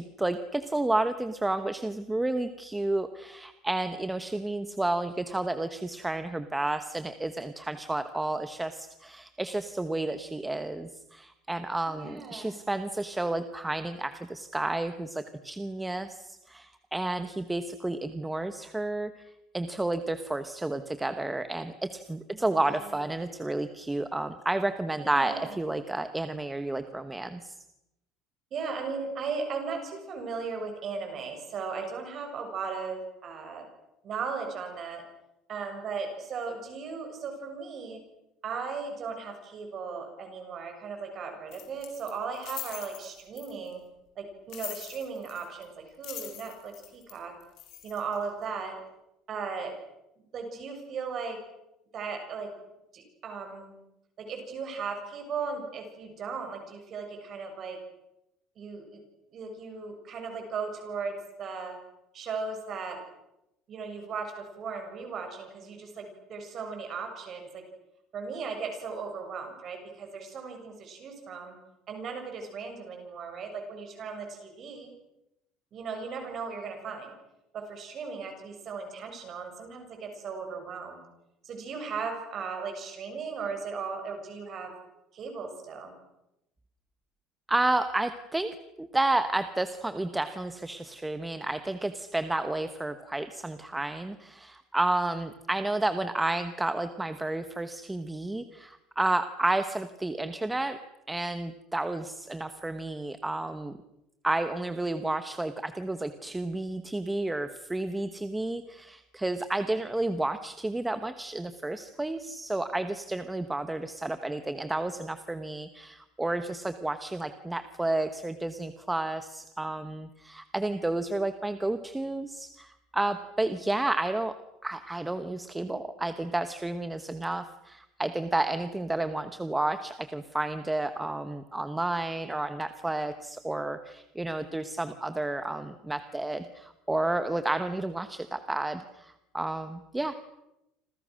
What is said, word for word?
like gets a lot of things wrong, but she's really cute. And you know, she means well. You can tell that like she's trying her best, and it isn't intentional at all. It's just it's just the way that she is. And um she spends the show like pining after this guy who's like a genius, and he basically ignores her until like they're forced to live together. And it's it's a lot of fun, and it's really cute. um I recommend that if you like uh, anime or you like romance. Yeah, I mean, I, I'm not too familiar with anime, so I don't have a lot of uh, knowledge on that. Um, but so do you, so for me, I don't have cable anymore. I kind of like got rid of it. So all I have are like streaming, like, you know, the streaming options like Hulu, Netflix, Peacock, you know, all of that. Uh, like, do you feel like that, like, do, um, like if do you have cable and if you don't, like, do you feel like it kind of like, you you like you kind of like go towards the shows that you know you've watched before and rewatching because you just like there's so many options. Like for me, I get so overwhelmed, right? Because there's so many things to choose from and none of it is random anymore, right? Like when you turn on the T V, you know, you never know what you're gonna find. But for streaming, I have to be so intentional and sometimes I get so overwhelmed. So do you have uh like streaming or is it all or do you have cable still? Uh, I think that at this point we definitely switched to streaming. I think it's been that way for quite some time. Um, I know that when I got like my very first T V, uh, I set up the internet, and that was enough for me. Um, I only really watched like I think it was like Tubi T V or Freevee T V because I didn't really watch T V that much in the first place, so I just didn't really bother to set up anything, and that was enough for me. Or just like watching like Netflix or Disney Plus. Um, I think those are like my go-tos. Uh, but yeah, I don't I, I don't use cable. I think that streaming is enough. I think that anything that I want to watch, I can find it um, online or on Netflix or you know through some other um, method. Or like I don't need to watch it that bad. Um, yeah.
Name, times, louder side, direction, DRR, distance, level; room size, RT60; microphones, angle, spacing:
voice 1, 0.0-27.6 87.5-88.5 88.8-100.8 101.1-103.7 104.2-124.3 124.6-140.1, right 2 dB, 5° right, 9 dB, 1.0 m, -31 dB
voice 2, 12.0-12.6 22.4-22.6 22.9-23.0 25.1-25.6 28.5-33.7 34.0-35.0 35.5-38.0 38.4-43.8 44.2-47.3 47.8-48.7 49.3-49.7 50.3-51.4 51.9-52.5 52.9-53.8 54.2-57.8 58.6-59.0 59.3-61.8 62.1-63.0 63.7-67.6 68.1-71.6 71.9-74.9 75.7-77.1 77.5-81.0 81.4-84.7 85.1-86.0, right 5 dB, 30° right, 4 dB, 7.0 m, -37 dB
sound 1, 41.5-43.7 44.5-45.6 45.9-48.3, left 12 dB, 50° left, 6.1 m, -42 dB
28.5 x 26.5 x 6.4 m, 0.89 s
cardioid pair, 180°, 0 cm